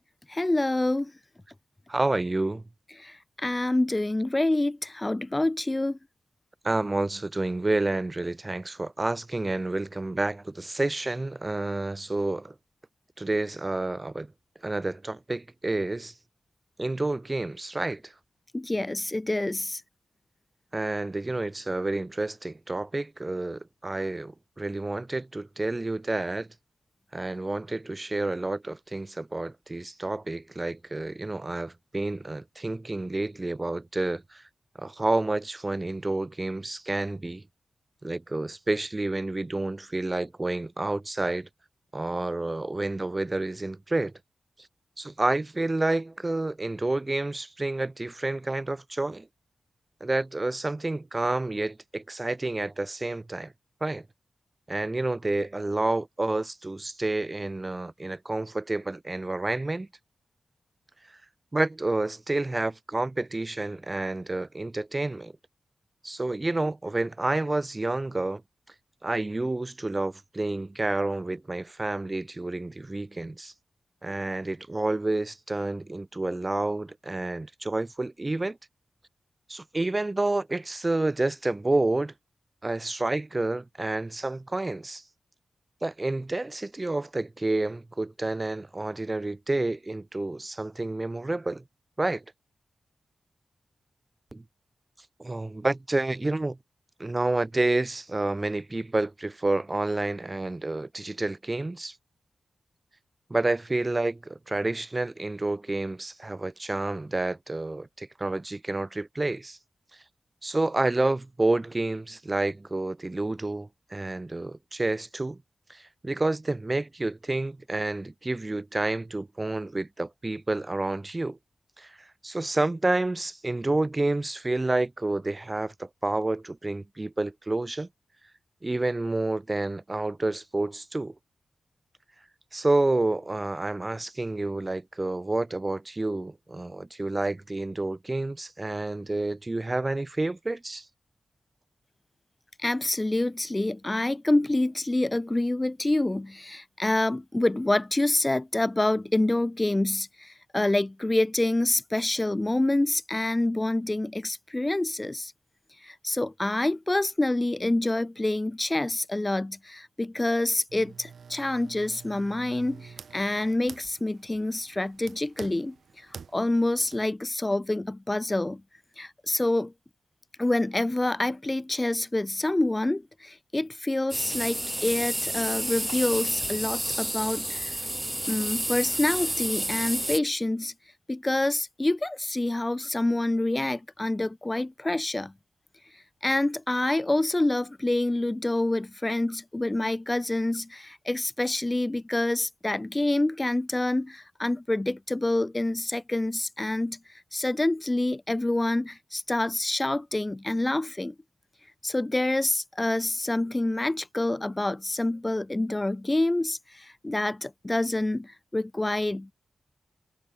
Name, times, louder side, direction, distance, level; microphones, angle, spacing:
voice 1, 0.3-1.1 3.0-6.0 18.5-19.8 142.6-155.3 155.8-168.6 169.0-169.7 170.4-177.8 178.3-180.7 181.1-185.3 185.9-201.1 201.8-209.3, left 2 dB, 25° left, 0.6 m, -27 dB
voice 2, 1.9-2.6 6.6-12.5 13.2-14.3 14.6-16.1 16.8-18.1 20.7-26.5 27.1-34.4 34.8-37.4 38.0-41.5 41.9-44.1 45.0-49.3 50.0-53.5 53.8-54.0 54.7-59.9 61.5-65.3 66.0-68.4 69.0-73.5 74.0-78.6 79.5-82.1 82.6-85.0 85.8-91.6 92.0-92.2 94.3-94.4 95.2-96.6 97.0-101.9 103.3-109.6 110.4-115.4 115.7-121.4 121.8-121.9 122.2-127.9 128.6-131.1 132.5-140.8, right 2 dB, 30° right, 2.0 m, -29 dB
sound 1, 160.7-167.1, right 6 dB, 80° right, 2.2 m, -47 dB
sound 2, 174.1-180.2, right 1 dB, 10° right, 1.7 m, -30 dB
cardioid pair, 45°, 0 cm